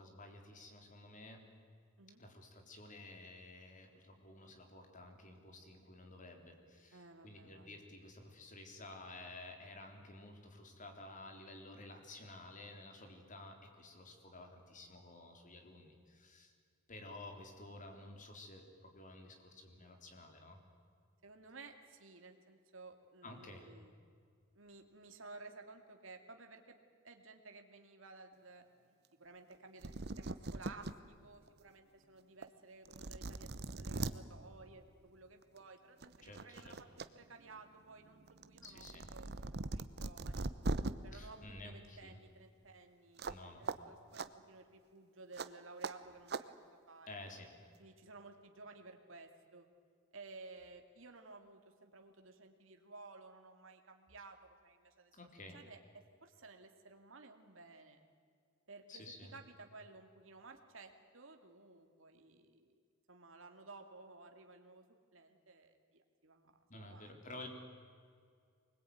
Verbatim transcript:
Sbagliatissima secondo me, Mh-mh. la frustrazione purtroppo uno se la porta anche in posti in cui non dovrebbe. Eh, Quindi vabbè per dai. dirti questa professoressa, ehm, era anche molto frustrata a livello relazionale nella sua vita e questo lo sfogava tantissimo co sugli alunni. Però quest'ora non so se proprio è un discorso generazionale, no? Secondo me sì, nel senso, Anche? mhmm, mi mi sono resa conto che proprio perché è gente che veniva dal sicuramente è cambiato il sistema scolastico, sicuramente sono diverse le modalità di accesso alle graduatorie, tutto quello che vuoi, però gente che Certo, magari non ha fatto certo. il precariato, poi non so tu, io non Sì, ho sì. avuto professori giovani, cioè non ho avuto Neanch'io. ventenni, trentenni, No, nella nostra no. scuola è un pochino il rifugio del laureato che non sa che cosa fare. Eh, sì. Quindi ci sono molti giovani per questo. Ehm, io non ho avuto ho sempre avuto docenti di ruolo, non ho mai cambiato, cosa che invece adesso succede, Okay. e forse nell'essere un male è un bene, perché Sì, se ti sì. capita quello un pochino marcetto, tu puoi insomma l'anno dopo arriva il nuovo supplente e via, si va si Non va è vero, però avanti. il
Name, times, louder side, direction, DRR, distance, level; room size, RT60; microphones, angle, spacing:
voice 1, 0.0-1.4 2.2-16.5 16.9-20.6 23.2-23.8 36.2-36.8 38.6-39.1 41.1-42.2 43.3-43.7 47.1-47.5 55.1-55.6 58.9-59.4 66.7-67.5, left 2 dB, 40° left, 4 dB, 3.6 m, -53 dB
voice 2, 6.9-7.7 21.2-23.9 24.5-26.8 27.0-28.6 29.2-33.5 33.8-40.5 41.0-46.5 46.9-47.2 47.8-49.7 50.1-55.1 55.5-58.0 58.7-62.8 63.1-64.9 65.1-67.2, right 3 dB, 70° right, 5 dB, 2.5 m, -56 dB
sound 1, 29.5-29.6 29.8-30.9 31.5-31.6 32.4-32.5 32.8-34.1 35.4-35.6 36.0-37.1 37.4-40.9 43.2-43.4 43.7-43.8 44.1-44.3 45.4-45.5 45.8-45.9 46.3-46.4, right 3 dB, 55° right, 0.9 m, -40 dB
24.0 x 21.0 x 9.5 m, 2.2 s
head